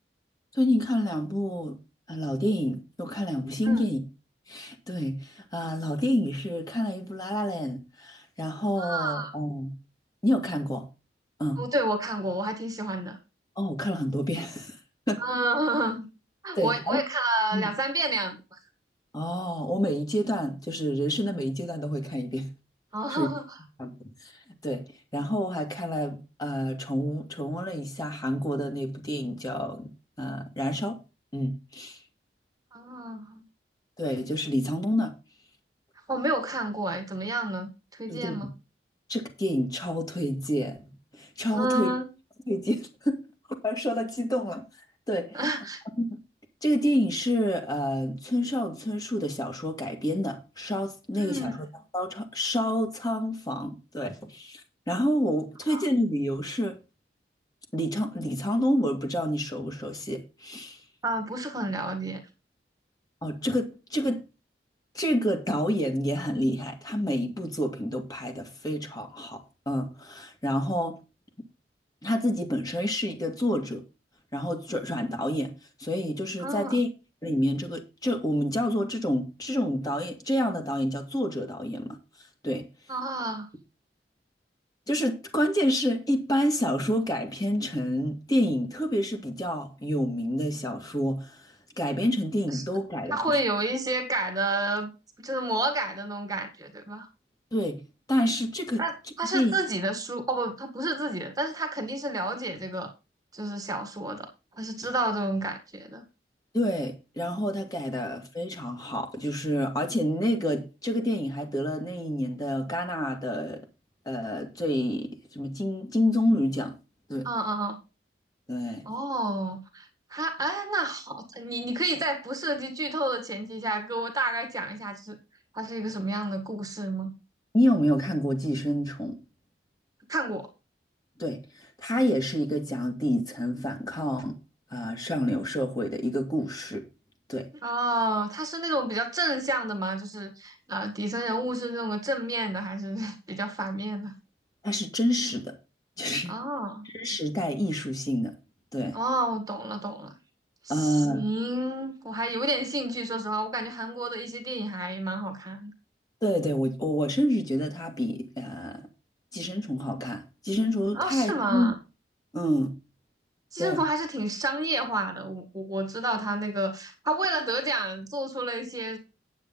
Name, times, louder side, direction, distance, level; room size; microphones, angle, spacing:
voice 1, 0.5-1.8 2.1-4.0 4.5-9.7 10.2-10.9 11.4-11.6 13.6-14.8 15.1-15.3 16.6-17.0 17.5-17.7 19.1-22.5 23.1-23.3 23.8-24.8 25.1-29.9 30.2-31.0 31.3-32.0 34.0-35.1 38.1-38.5 39.1-41.9 42.5-43.2 43.6-44.6 45.1-45.4 46.0-46.2 46.6-51.5 51.9-56.8 57.7-60.8 63.2-64.2 64.9-71.0 72.0-73.9 74.3-75.5 75.8-76.9 77.2-82.0 82.4-82.7 84.9-93.4 97.5-97.8 98.1-98.8 99.3-99.5 104.8-104.9 106.5-113.7 114.1-116.7 117.1-117.3 118.5-118.9 127.5-129.2 131.2-134.4 134.7-136.9 137.3-137.5 144.6-145.6 146.0-146.4 146.8-148.3 148.7-149.0 150.7-151.3 156.2-158.9 159.3-161.8 162.3-162.7 163.6-163.8, equal, 20° left, 2.1 m, -28 dB
voice 2, 8.8-9.3 11.6-13.2 15.2-16.1 16.4-18.6 22.9-23.4 32.7-33.4 36.1-38.5 41.5-42.1 45.3-45.8 51.2-51.5 55.7-55.8 61.0-62.2 76.4-76.8 82.9-83.5 92.5-92.6 93.1-94.9 95.2-97.1 98.8-102.9 103.3-104.3 104.6-106.0 117.2-117.8 118.9-125.2 125.5-127.1 130.1-130.5 137.6-144.1 146.3-146.9 148.9-150.1 150.7-155.7 160.9-161.8 163.5-169.0, right 2 dB, 20° right, 1.8 m, -30 dB
9.2 x 8.4 x 4.0 m
head